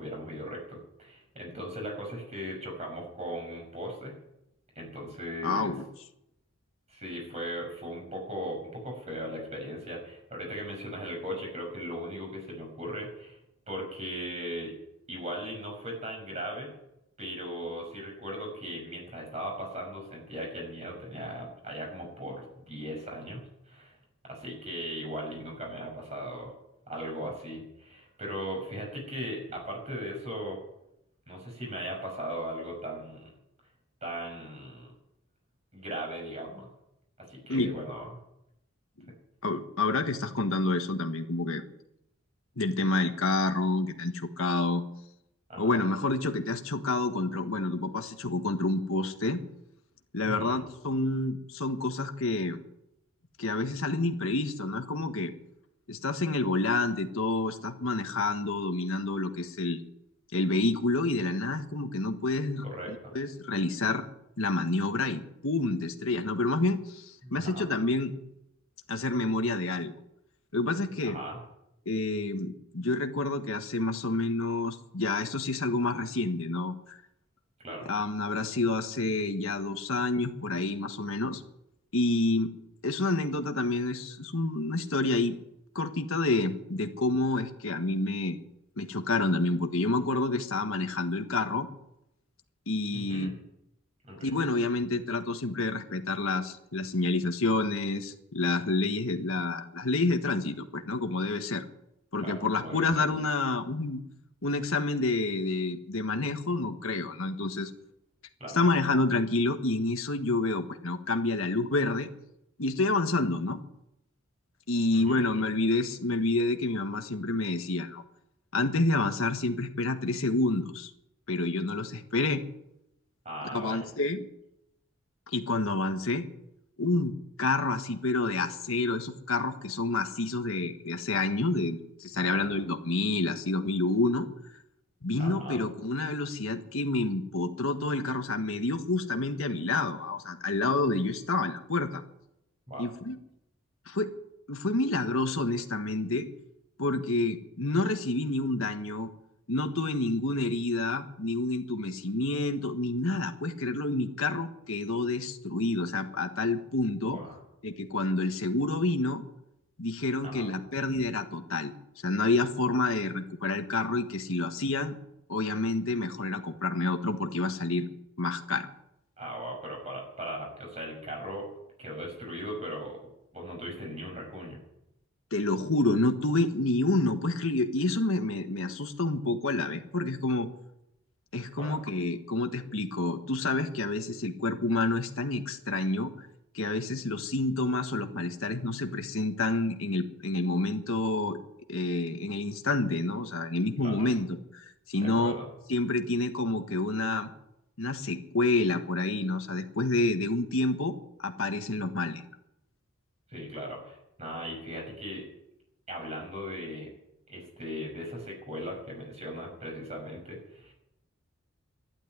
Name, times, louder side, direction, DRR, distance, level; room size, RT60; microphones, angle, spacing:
voice 1, 0.0-4.1 4.7-5.7 6.9-13.4 13.7-14.7 15.1-16.7 17.2-24.0 24.2-26.5 26.9-30.6 31.3-33.3 34.0-34.9 35.7-36.7 37.2-38.1 45.5-45.8 50.3-50.6 62.6-63.1 67.2-67.6 71.0-71.4 77.6-77.9 92.9-93.3 94.0-94.4 102.2-103.0 108.4-108.6 114.9-115.2 123.2-123.9 132.1-132.6 135.2-135.7 142.7-142.9 157.1-157.4 160.2-160.5 169.2-171.5 171.8-174.6 181.6-181.8 193.8-194.1 195.0-195.5 203.3-205.2 205.9-206.9 207.3-210.7, equal, 30° right, 1 dB, 6.1 m, -38 dB
voice 2, 5.4-5.8 37.5-37.7 39.0-39.1 39.4-41.6 42.6-44.8 45.6-49.4 50.1-52.6 53.4-55.3 55.9-59.8 60.3-62.6 63.1-64.0 64.4-68.1 68.9-69.9 70.5-71.2 71.8-77.0 77.8-81.4 81.9-82.5 82.8-85.4 85.7-88.4 88.8-91.7 92.7-93.3 94.2-101.6 102.1-104.0 104.4-107.7 108.5-112.1 112.6-113.6 114.7-118.0 118.5-120.9 121.3-122.4 123.5-124.3 125.3-126.3 126.8-127.1 127.4-134.3 135.0-142.0 142.8-143.2 143.9-144.1 144.5-146.3 146.8-149.1 149.5-157.2 157.6-159.2 159.8-161.7 162.0-164.9 165.3-167.9 168.2-168.7 175.3-180.5 181.3-186.1 186.5-191.4 191.7-195.4 195.7-197.3 197.8-202.2, left 2 dB, 80° left, 7 dB, 1.4 m, -28 dB
12.5 x 11.0 x 9.4 m, 0.81 s
head